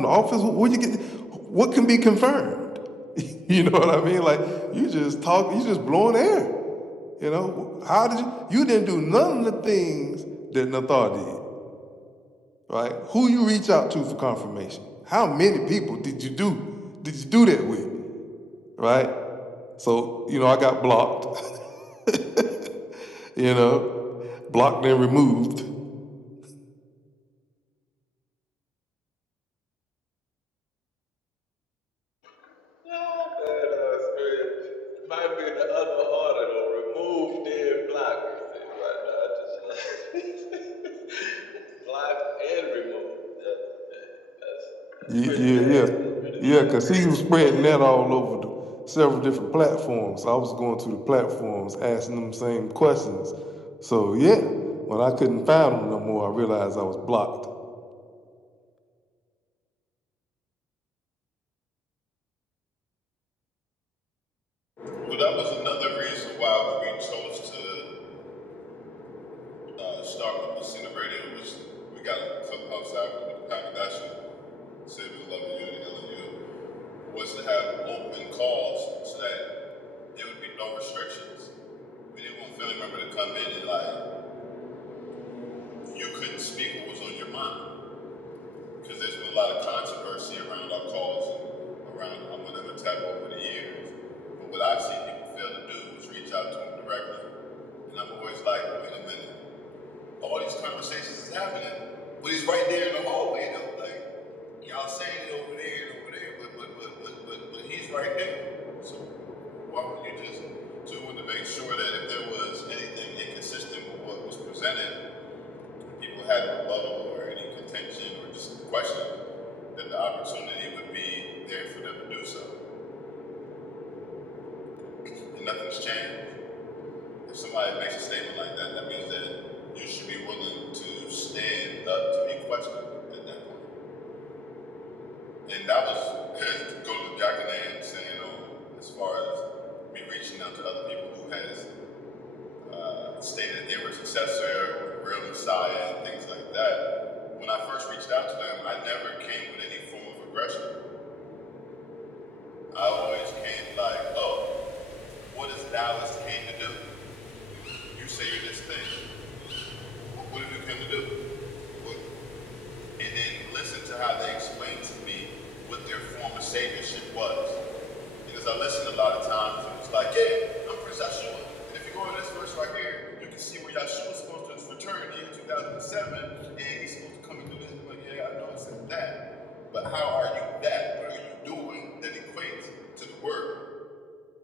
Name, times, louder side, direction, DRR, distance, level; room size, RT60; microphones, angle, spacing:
voice 1, 0.0-2.5 3.2-6.5 7.2-10.2 10.5-11.3 12.7-14.8 15.1-16.6 17.0-17.9 18.8-19.1 19.8-21.5 22.1-22.5 22.9-23.8 24.3-25.5 45.1-45.9 46.4-48.5 48.9-53.2 53.8-54.5 54.9-57.3, equal, ahead, 8 dB, 0.4 m, -21 dB
voice 2, 32.8-34.5 34.9-40.7 41.1-43.6 43.9-44.7 45.0-46.7 47.1-47.7, left 5 dB, 90° left, 5 dB, 0.5 m, -29 dB
voice 3, 64.8-183.6, left 3 dB, 50° left, 2 dB, 0.9 m, -33 dB
sound 1, 152.8-172.7, left 2 dB, 75° left, 1.1 m, -45 dB
8.6 x 3.5 x 4.1 m, 2.3 s
hypercardioid pair, 60°, 4 cm